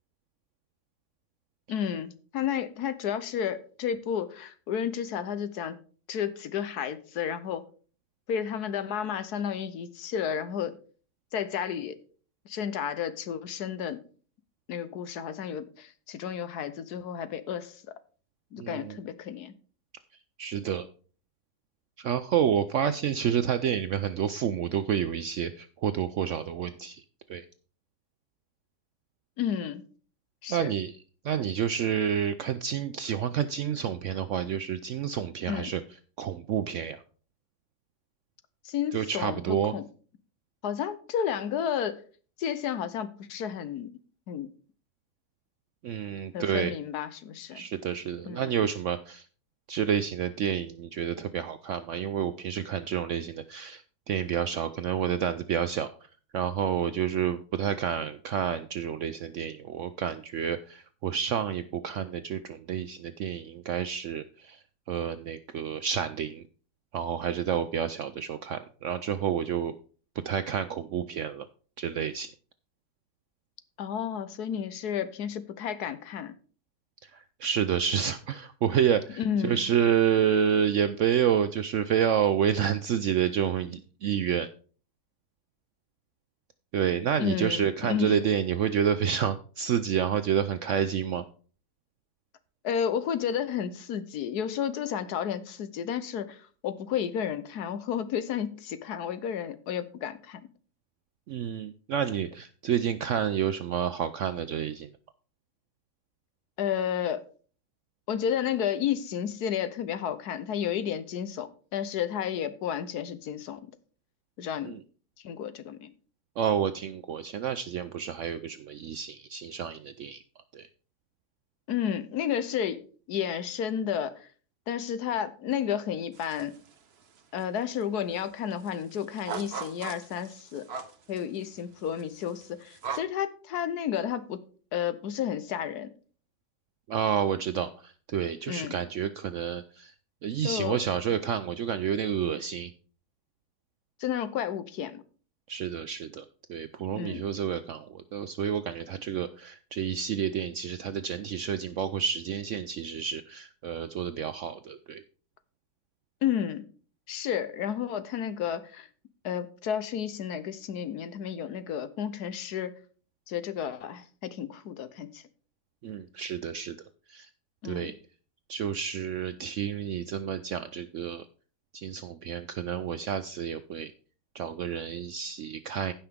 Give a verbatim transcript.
嗯，他那他主要是这部《无人知晓》，他就讲这几个孩子，然后被他们的妈妈相当于遗弃了，然后在家里挣扎着求生的那个故事，好像有其中有孩子最后还被饿死了，就感觉特别嗯，可怜。是的。然后我发现，其实他电影里面很多父母都会有一些或多或少的问题。对，嗯，是。那你那你就是看惊，喜欢看惊悚片的话，就是惊悚片还嗯。是恐怖片呀？惊就差不悚和多。恐，好像这两个界限好像不是很很嗯，很分对，明吧？是不是？是的，是的。那你嗯。有什么这类型的电影你觉得特别好看吗？因为我平时看这种类型的电影比较少，可能我的胆子比较小，然后我就是不太敢看这种类型的电影。我感觉我上一部看的这种类型的电影应该是，呃，那个《闪灵》，然后还是在我比较小的时候看，然后之后我就不太看恐怖片了，这类型。哦，所以你是平时不太敢看。是的，是的，我也就嗯。是也没有就是非要为难自己的这种意意愿。对，那你就是嗯，那看这类你电影，你会觉得非常刺激，然后觉得很开心吗？呃，我会觉得很刺激，有时候就想找点刺激，但是我不会一个人看，我和我对象一起看，我一个人我也不敢看。嗯，那你最近看有什么好看的这类型的吗？呃，我觉得那个异形系列特别好看，它有一点惊悚，但是它也不完全是惊悚的。不知道你嗯，听过这个没有？哦，我听过，前段时间不是还有个什么异形新上映的电影吗？对。嗯，那个是衍生的，但是它那个很一般。呃，但是如果你要看的话，你就看《异形》一二三四，还有《异形：普罗米修斯》。其实它它那个它不呃不是很吓人。啊，我知道，对，就是感嗯，觉可能呃异形，我就小时候也看过，就感觉有点恶心。就那种怪物片嘛。是的，是的，对，普罗米修嗯。斯我也看过，呃，所以我感觉它这个这一系列电影，其实它的整体设计，包括时间线，其实是呃做的比较好的。对。嗯，是，然后他那个，呃，不知道是异形哪个系列里面，他们有那个工程师，觉得这个还挺酷的，看起来。嗯，是的，是的，对，嗯。就是听你这么讲这个惊悚片，可能我下次也会找个人一起看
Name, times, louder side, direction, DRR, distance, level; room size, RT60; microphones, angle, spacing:
voice 1, 1.7-5.8 6.1-7.6 8.3-10.7 11.3-12.0 12.5-14.0 14.7-17.8 18.5-19.5 29.4-29.8 30.4-30.7 35.5-35.7 38.6-39.8 40.6-42.0 42.4-43.9 44.3-44.5 46.3-47.6 48.2-48.5 73.8-76.3 79.2-79.6 87.2-88.2 92.6-100.4 106.6-107.2 108.1-113.6 114.4-114.7 115.2-115.9 121.7-122.8 123.1-124.3 124.7-126.5 127.3-130.6 131.1-134.4 134.7-135.9 138.5-138.8 140.4-140.8 144.0-145.0 147.0-147.2 156.2-156.6 157.1-158.9 159.2-162.7 163.3-165.2 167.6-167.9, left 9 dB, 75° left, 13 dB, 1.3 m, -32 dB
voice 2, 18.6-19.0 20.4-20.9 22.0-27.0 27.3-27.4 30.5-30.9 31.2-35.8 36.2-37.0 38.9-39.7 45.8-46.7 47.5-49.2 49.7-55.9 56.3-64.6 64.9-66.4 66.9-69.8 70.2-71.4 71.8-72.3 77.1-84.5 86.7-91.3 101.3-104.9 114.6-114.8 116.4-120.2 120.5-120.7 136.9-139.9 140.2-142.7 145.5-155.0 165.8-166.8 167.1-167.3 167.6-167.9 168.5-171.3 171.7-173.9 174.3-175.9, right 8 dB, 70° right, 11 dB, 0.7 m, -29 dB
sound 1, 126.1-126.8 127.0-127.8 128.1-128.2 128.5-133.0, right 6 dB, 45° right, 1.0 m, -39 dB
15.5 x 5.8 x 3.6 m, 0.41 s
omnidirectional pair, 1.7 m